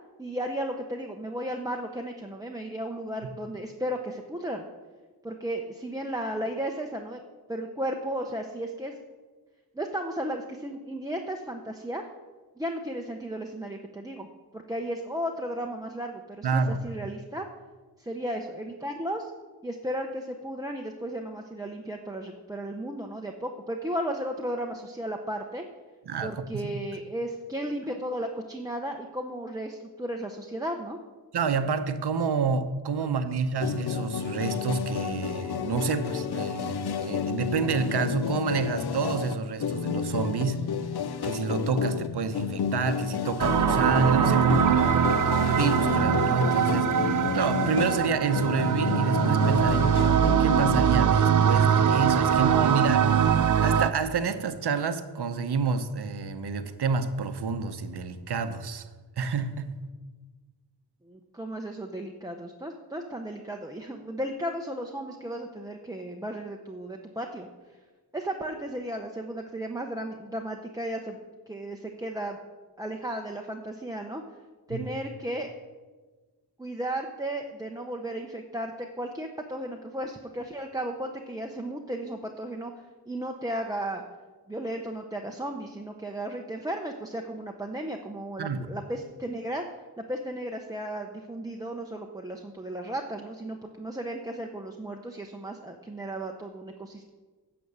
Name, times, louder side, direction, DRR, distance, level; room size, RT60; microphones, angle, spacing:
voice 1, 0.2-4.6 5.2-7.2 7.5-9.0 9.7-12.1 12.6-14.3 14.5-17.5 18.0-19.3 19.6-25.7 26.2-31.0 61.1-67.5 68.1-71.2 71.5-72.4 72.8-74.2 74.7-75.5 76.6-84.0 84.5-89.7 90.0-97.1, right 1 dB, 10° right, 2 dB, 0.6 m, -34 dB
voice 2, 16.4-16.8 26.1-26.8 31.3-40.7 41.2-50.1 50.4-58.9 59.2-59.7 74.7-74.9 88.4-88.6, right 5 dB, 80° right, 10 dB, 0.8 m, -29 dB
sound 1, 33.6-51.0, left 7 dB, 75° left, 0.6 m, -31 dB
sound 2, 43.4-53.9, right 8 dB, 50° right, 0.5 m, -22 dB
9.5 x 6.0 x 6.7 m, 1.3 s
wide cardioid pair, 85°, 40 cm